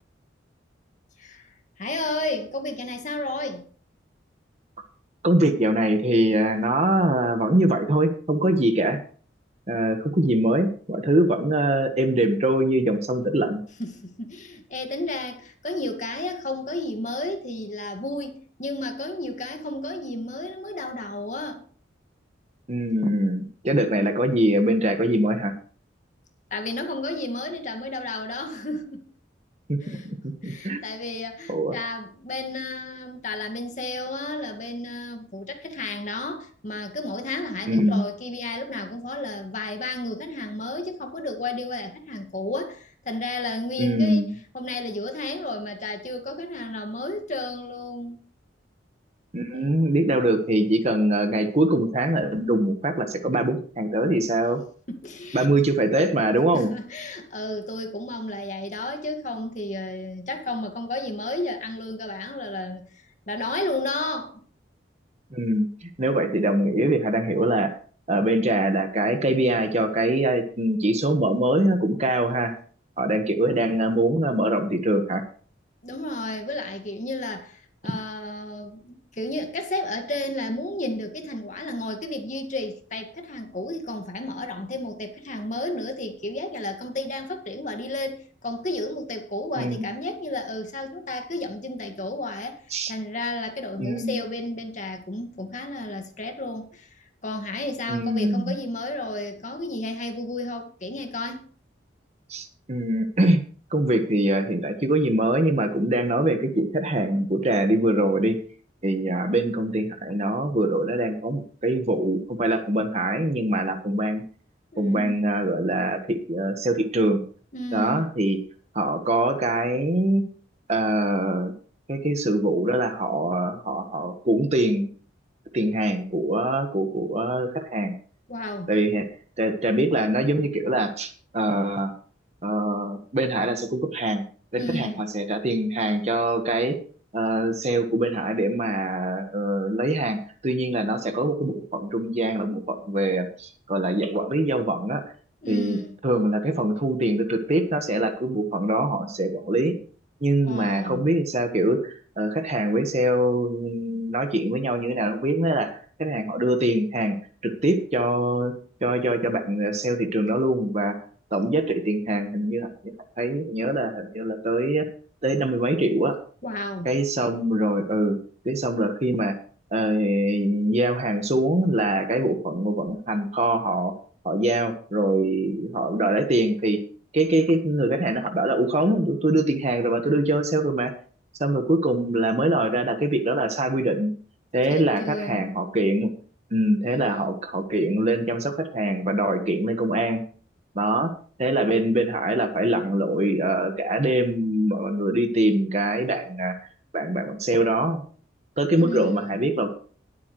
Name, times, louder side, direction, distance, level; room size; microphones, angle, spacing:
voice 1, 1.2-1.5 1.8-3.7 13.8-21.6 26.5-29.0 29.8-30.1 30.4-44.3 44.5-48.2 49.5-49.8 54.9-55.5 56.5-62.9 63.3-64.4 75.8-92.6 92.9-96.9 97.2-101.4 114.7-115.2 117.5-118.1 128.3-128.7 134.6-135.0 145.4-145.9 150.4-151.1 166.4-166.9 184.7-185.5 186.8-187.3 198.7-199.4, left 2 dB, 40° left, 1.9 m, -32 dB
voice 2, 5.2-9.0 9.7-13.6 22.7-25.5 29.7-30.0 30.4-30.8 31.5-31.8 37.7-38.0 43.8-44.3 49.3-54.6 55.3-56.7 65.3-67.7 68.1-72.6 73.0-75.2 89.5-89.9 92.7-92.9 93.8-94.2 97.9-98.6 102.3-103.4 103.7-108.4 108.8-114.2 114.8-117.2 117.7-118.4 118.7-120.2 120.7-121.5 121.9-124.9 125.5-127.9 128.7-129.1 129.4-131.9 132.4-134.2 134.5-136.8 137.1-145.0 145.5-145.8 146.0-149.8 150.2-157.2 157.4-158.5 158.8-161.0 161.3-162.7 163.2-164.9 165.2-166.2 166.8-168.2 168.4-169.3 169.7-173.9 174.2-176.8 177.1-180.9 181.4-184.1 184.5-186.1 186.5-190.2 190.7-191.1 191.4-196.5 196.9-198.0 198.6-199.7, right 1 dB, 35° right, 1.4 m, -23 dB
19.5 x 8.4 x 3.2 m
head